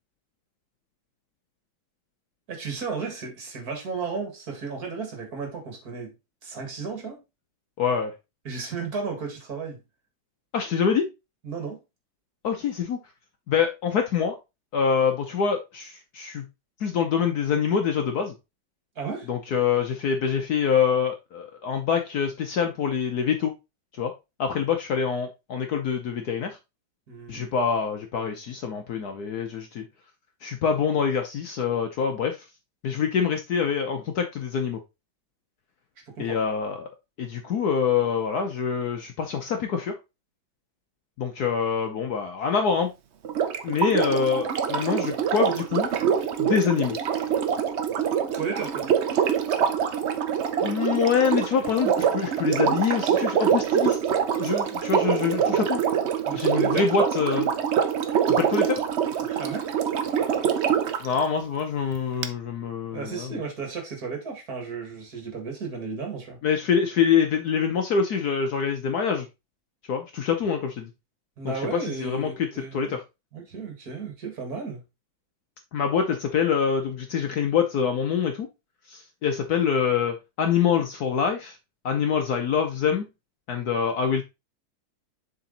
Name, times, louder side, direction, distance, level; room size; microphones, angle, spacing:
voice 1, 2.5-6.1 6.4-7.2 8.4-9.8 11.4-11.8 19.0-19.3 27.1-27.5 36.1-36.4 48.3-48.9 56.3-56.9 59.2-59.7 62.9-66.4 71.4-73.0 73.3-74.8, right 5 dB, 50° right, 2.3 m, -34 dB
voice 2, 7.8-8.1 10.5-11.1 12.4-13.0 13.5-14.3 14.7-16.5 16.8-18.3 19.3-23.5 24.0-24.1 24.4-26.6 27.3-29.9 30.4-32.4 32.8-34.8 36.2-36.9 37.2-40.0 41.2-42.9 43.6-45.9 46.4-47.0 50.6-54.0 54.4-55.8 56.3-57.5 58.3-58.8 61.0-63.3 66.4-69.3 69.9-70.9 71.4-73.0 75.7-78.5 78.9-81.6 81.8-83.1 83.5-84.2, left 6 dB, 65° left, 1.1 m, -25 dB
Sink (filling or washing), 43.2-61.1 62.2-62.3, right 8 dB, 85° right, 0.6 m, -25 dB
7.2 x 3.9 x 3.9 m
omnidirectional pair, 2.2 m